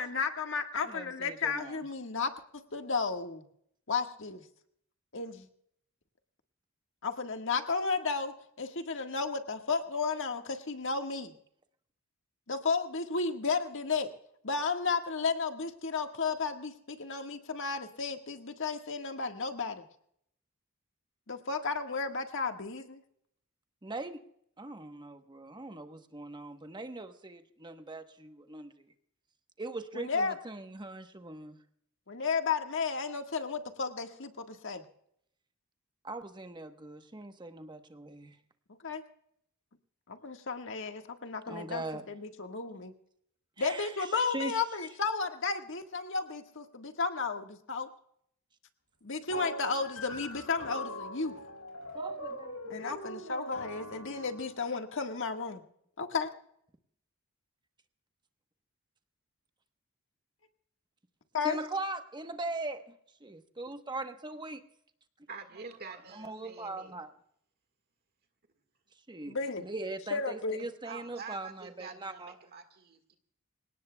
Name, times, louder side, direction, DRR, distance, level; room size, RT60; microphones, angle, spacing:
voice 1, 0.0-2.3 2.7-3.4 3.9-4.4 5.1-5.5 7.0-11.3 12.5-14.1 14.4-19.8 21.3-23.0 29.9-30.3 32.1-34.8 38.8-39.0 40.1-42.9 43.6-47.9 49.0-51.4 52.7-55.6 56.0-56.3 61.3-61.6 69.3-69.6 70.1-70.7, left 4 dB, 60° left, 5 dB, 1.6 m, -33 dB
voice 2, 0.9-1.8 23.8-24.2 24.6-28.7 29.6-31.6 36.0-38.3 41.5-42.0 43.6-44.5 51.9-52.6 61.4-62.8 63.2-64.6 66.2-67.1 69.1-72.3, right 2 dB, 20° right, 7 dB, 1.0 m, -40 dB
sound 1, 49.3-54.5, equal, 85° left, 6.2 m, -42 dB
voice 3, 65.3-67.0 70.8-73.2, right 5 dB, 50° right, 7 dB, 1.7 m, -46 dB
27.0 x 18.0 x 2.3 m, 0.70 s
head